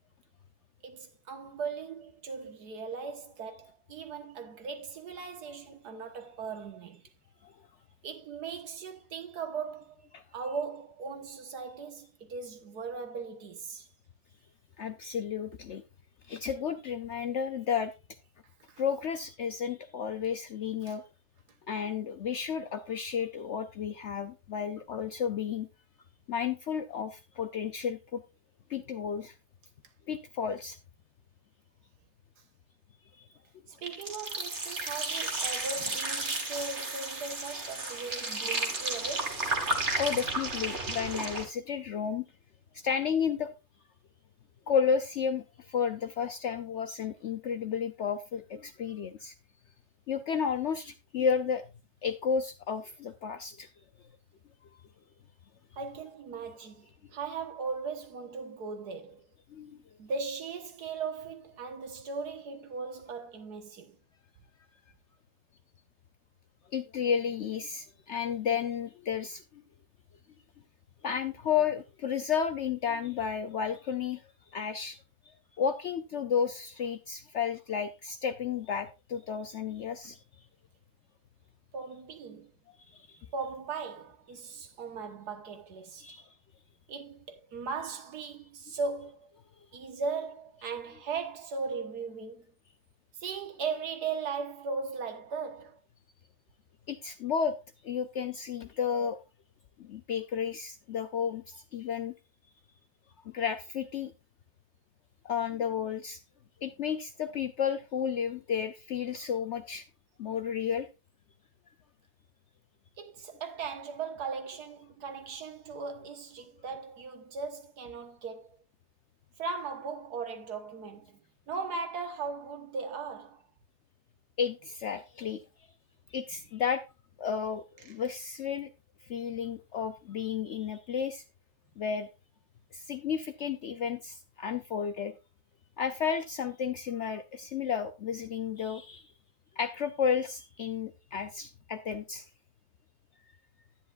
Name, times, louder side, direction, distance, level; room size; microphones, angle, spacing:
voice 1, 0.8-7.0 8.0-10.1 10.3-13.9 18.7-18.8 20.8-20.9 33.7-39.4 55.8-59.3 60.0-64.0 81.7-82.5 83.3-86.1 86.9-89.3 89.7-92.5 93.1-95.8 113.0-118.6 119.4-121.2 121.5-123.4, right 5 dB, 80° right, 1.8 m, -38 dB
voice 2, 14.8-15.8 16.3-17.9 18.8-21.0 21.7-25.7 26.3-28.2 28.7-29.3 30.1-30.8 33.1-33.3 40.0-42.3 42.7-43.5 44.7-49.3 50.1-51.6 52.0-53.7 59.5-59.8 66.7-69.6 71.0-74.2 74.5-75.0 75.3-80.2 82.9-83.2 86.0-86.4 96.9-97.6 97.8-99.2 99.8-102.1 103.2-104.1 105.2-106.2 106.6-109.8 110.2-110.9 124.4-125.4 126.1-126.8 127.2-128.7 129.0-131.2 131.8-132.1 132.7-135.2 135.8-139.0 139.6-142.2, left 7 dB, 65° left, 0.7 m, -32 dB
sound 1, 33.8-41.4, right 2 dB, 45° right, 2.1 m, -33 dB
10.5 x 9.8 x 2.4 m
omnidirectional pair, 1.7 m